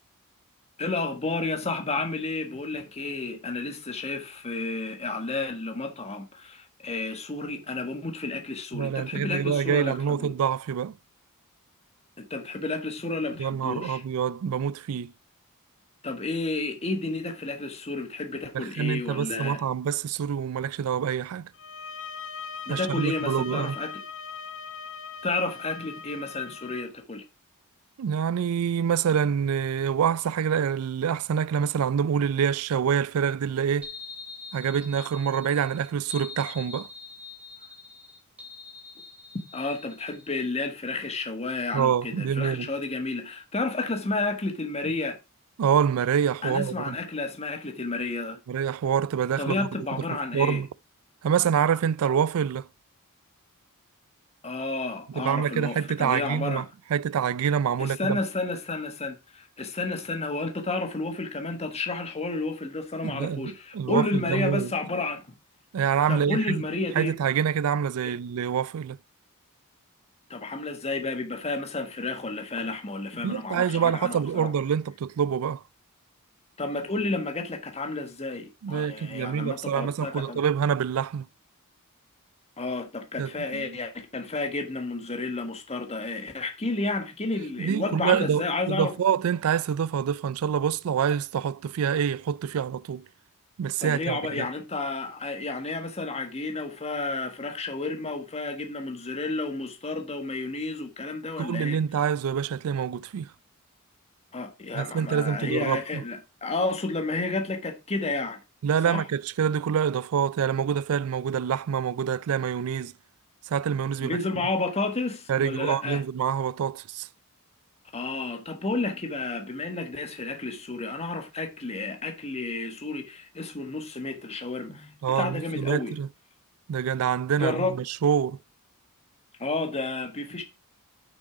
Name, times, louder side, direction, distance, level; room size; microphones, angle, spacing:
voice 1, 0.8-10.3 12.2-14.0 16.0-19.6 22.7-24.0 25.2-27.2 39.5-45.2 46.4-48.4 49.4-50.6 54.4-56.7 57.8-65.3 66.1-67.1 68.0-68.1 70.3-74.5 76.6-80.4 82.6-88.9 93.8-101.8 104.3-108.4 108.8-109.1 114.0-116.0 117.9-125.9 127.4-127.8 129.4-130.4, left 3 dB, 30° left, 1.3 m, -31 dB
voice 2, 8.7-11.0 13.4-15.1 18.5-21.5 22.7-23.8 28.0-33.9 34.5-36.9 41.7-42.7 45.6-47.0 48.5-49.6 50.3-50.7 51.2-52.7 55.2-56.6 56.9-58.0 63.0-64.7 65.7-66.6 66.9-69.0 73.2-75.6 78.6-81.3 83.2-83.7 87.6-93.0 93.6-94.5 101.4-103.3 104.7-106.0 108.6-112.9 113.5-114.2 115.3-117.1 125.0-126.1 126.7-127.7 128.0-128.4, right 8 dB, 70° right, 0.4 m, -26 dB
sound 1, 21.5-26.9, left 6 dB, 60° left, 0.8 m, -40 dB
sound 2, 33.8-40.5, left 4 dB, 5° right, 2.3 m, -44 dB
6.6 x 6.1 x 4.9 m
head